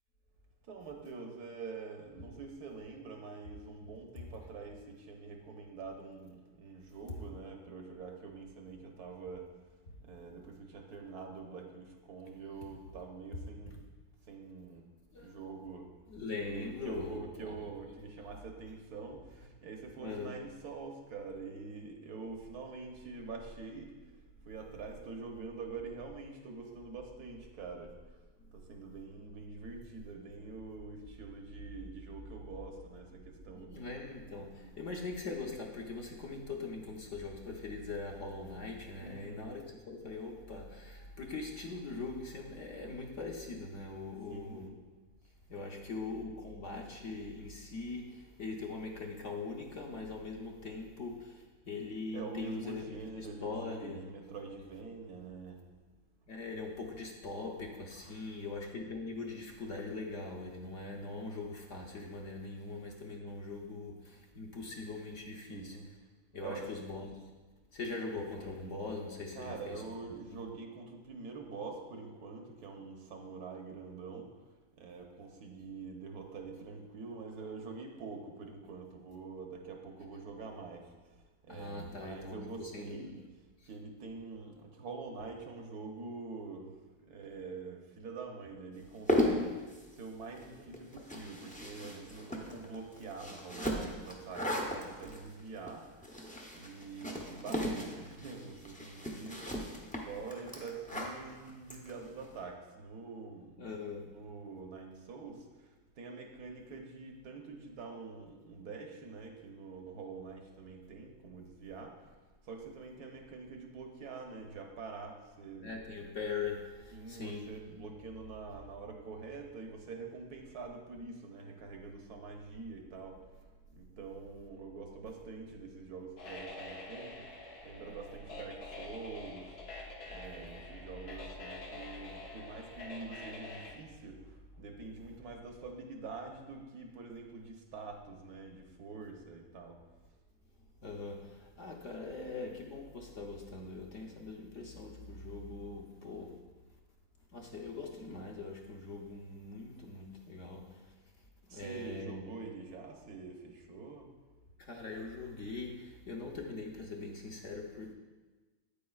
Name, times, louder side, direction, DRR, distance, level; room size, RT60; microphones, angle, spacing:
voice 1, 0.7-9.5 10.0-13.8 14.3-14.9 15.2-15.9 16.4-24.0 24.5-28.0 28.5-33.7 34.6-34.7 39.0-39.6 44.3-44.7 52.1-55.7 65.5-65.9 66.4-66.7 69.3-74.4 74.8-81.2 81.4-83.2 83.7-96.2 96.5-99.7 100.0-103.6 104.1-112.2 112.4-115.7 116.9-123.5 123.7-127.3 127.6-129.6 130.1-139.8 151.5-154.1, right 4 dB, 80° right, 2 dB, 1.4 m, -46 dB
voice 2, 16.1-17.6 20.0-20.4 33.5-44.8 45.5-54.0 56.3-66.0 66.3-67.3 67.7-70.4 75.6-75.7 81.5-83.0 83.6-83.7 103.6-104.1 115.6-117.4 130.1-130.3 140.8-146.4 147.3-150.9 151.4-152.2 154.6-157.9, left 3 dB, 55° left, 0 dB, 1.1 m, -42 dB
sound 1, 88.8-102.3, left 1 dB, 10° left, 0.3 m, -37 dB
sound 2, 126.2-133.7, left 2 dB, 80° left, 1.7 m, -47 dB
8.4 x 8.3 x 2.4 m, 1.3 s
omnidirectional pair, 1.6 m